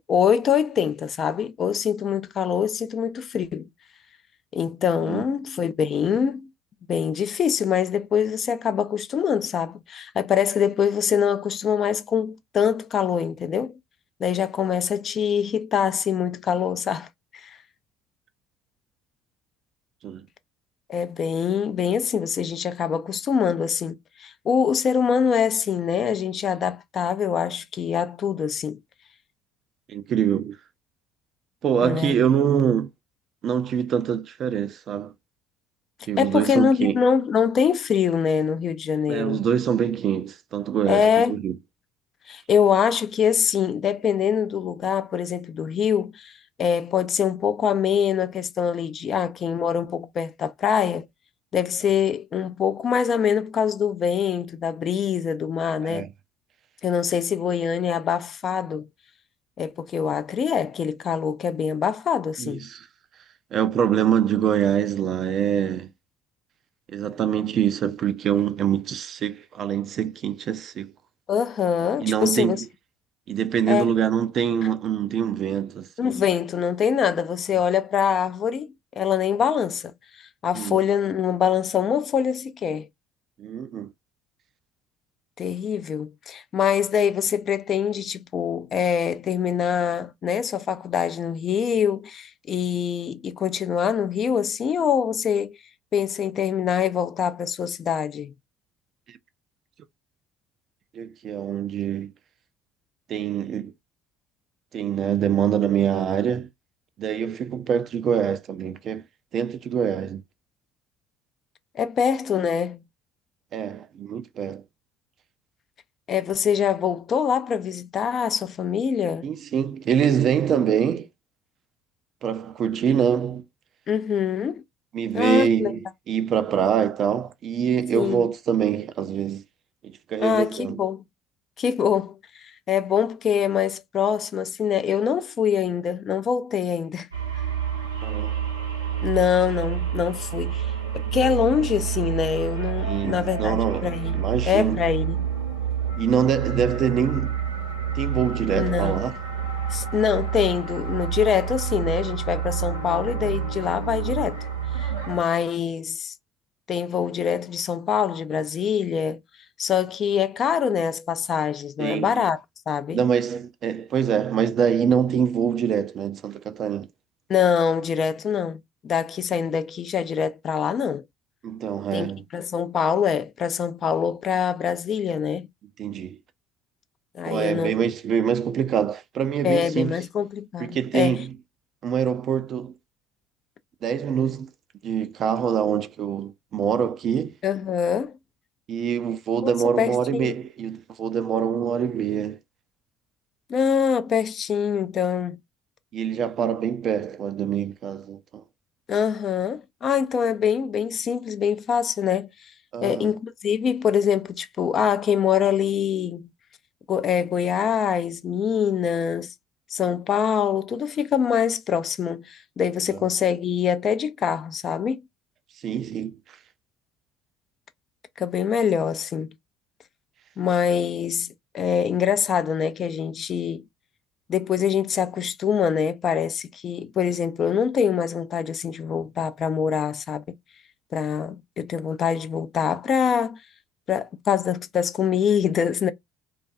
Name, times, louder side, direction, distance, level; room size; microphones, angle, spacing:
voice 1, 0.1-3.7 4.5-6.4 6.9-13.7 14.2-17.1 17.3-17.6 20.9-28.8 31.8-32.1 36.2-39.4 40.9-41.4 42.3-51.1 51.5-56.1 56.8-58.9 59.6-62.6 71.3-72.6 73.7-73.9 76.0-79.9 80.2-82.9 85.4-95.6 95.9-98.3 111.7-112.8 116.1-119.3 123.9-124.6 125.1-125.7 127.9-128.2 130.2-131.0 131.6-137.1 139.0-140.7 141.1-145.3 148.5-149.0 149.7-154.4 154.8-156.1 156.7-159.2 159.6-163.0 167.3-171.0 171.9-175.5 177.1-177.8 179.4-181.2 187.4-188.2 189.4-189.5 189.8-190.3 193.5-195.4 198.9-202.3 202.8-206.3 206.9-209.3 209.7-215.0 218.2-219.3 220.4-223.6 224.3-230.4 230.9-233.4 233.9-235.9, left 8 dB, 45° left, 0.4 m, -24 dB
voice 2, 29.9-30.6 31.6-32.9 33.4-35.1 36.1-37.0 39.1-41.5 55.8-56.1 62.4-62.8 63.5-65.9 66.9-70.9 72.0-72.6 73.3-76.2 80.5-80.8 83.4-83.9 99.1-99.2 100.9-102.1 103.1-103.7 104.7-106.5 107.0-109.0 109.3-110.2 113.5-114.6 119.2-121.1 122.2-123.4 124.9-125.8 126.1-129.4 129.8-130.8 138.0-138.4 142.8-144.8 146.0-147.3 148.0-149.1 161.8-162.2 162.9-166.9 171.4-172.2 175.8-176.2 177.3-180.0 180.6-181.3 181.8-182.7 183.8-184.5 184.8-187.3 188.7-192.4 195.9-198.4 202.7-203.1 212.9-213.0 215.6-216.2, right 8 dB, 50° right, 0.4 m, -24 dB
sound 1, 137.1-155.2, right 8 dB, 90° right, 0.7 m, -28 dB
2.3 x 2.2 x 2.4 m
figure-of-eight pair, 55°, 0 cm